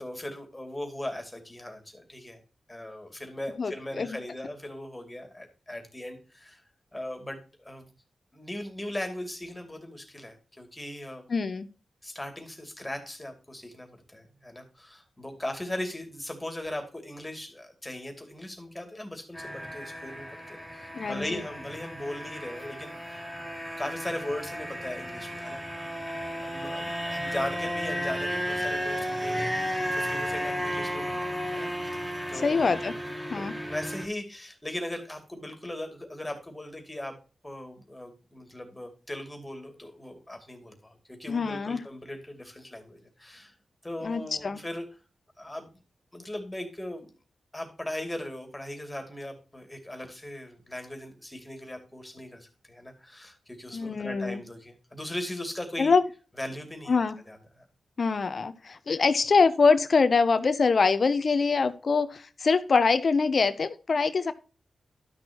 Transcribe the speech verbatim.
तो फिर वो हुआ ऐसा कि हाँ, अच्छा ठीक है। अ, फिर मैं फिर मैंने ओके। खरीदा, फिर वो हो गया eight at the end. A, but a, new new language सीखना बहुत ही मुश्किल है, क्योंकि अ, हुँ, स्टार्टिंग से स्क्रैच से आपको सीखना पड़ता है, है ना? वो काफ़ी सारी चीज़, सपोज़ अगर आपको इंग्लिश अ, चाहिए, तो इंग्लिश हम क्या होता है, हम बचपन से पढ़ते हैं, स्कूल में पढ़ते हैं। हाँ भले ही जी। हम भले ही हम बोल नहीं रहे हैं, लेकिन काफ़ी सारे वर्ड्स हमें पता है इंग्लिश में, है ना? हम हम हम जान के भी, अनजाने में बहुत सारे वर्ड्स हम डेली फ़िफ़्टी परसेंट हम इंग्लिश में बोलते हैं, है ना? सही तो बात है। तो हाँ। वैसे ही, लेकिन अगर आपको बिल्कुल, अगर अगर आपको बोल दें कि आप अ अ, मतलब तेलुगु बोल लो, तो वो आप नहीं बोल पाओगे, क्योंकि वो बिल्कुल हाँ, कंप्लीट डिफरेंट लैंग्वेज है। तो अच्छा। फिर आप, मतलब एक, आप पढ़ाई कर रहे हो, पढ़ाई के साथ में आप एक अलग से लैंग्वेज सीखने के लिए आप कोर्स नहीं कर सकते, है ना? क्योंकि उसमें उतना हुँ, टाइम दोगे। दूसरी चीज़, उसका कोई मतलब वैल्यू भी नहीं है हाँ। इतना ज़्यादा। हाँ, एक्स्ट्रा एफर्ट्स करना है वहाँ पे सर्वाइवल के लिए आपको सिर्फ़ पढ़ाई करने गए थे, पढ़ाई के साथ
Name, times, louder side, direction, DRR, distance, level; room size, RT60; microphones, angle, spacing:
voice 1, 0.0-2.4 2.7-6.6 6.9-7.9 8.3-11.2 12.0-23.2 23.8-25.6 26.4-32.6 33.3-37.2 37.4-43.5 43.8-44.9 45.4-45.7 46.1-47.1 47.5-55.9 56.4-57.7, left 1 dB, 15° left, 6 dB, 2.6 m, -38 dB
voice 2, 3.6-4.2 11.3-11.7 20.9-21.4 32.4-32.9 33.3-33.5 41.3-41.8 44.0-44.6 53.7-54.4 55.8-56.0 56.9-57.2 58.0-64.3, left 4 dB, 55° left, 13 dB, 0.7 m, -24 dB
sound 1, 19.3-34.1, equal, 5° right, 3.1 m, -33 dB
12.5 x 6.2 x 3.0 m, 0.36 s
cardioid pair, 60°, 0 cm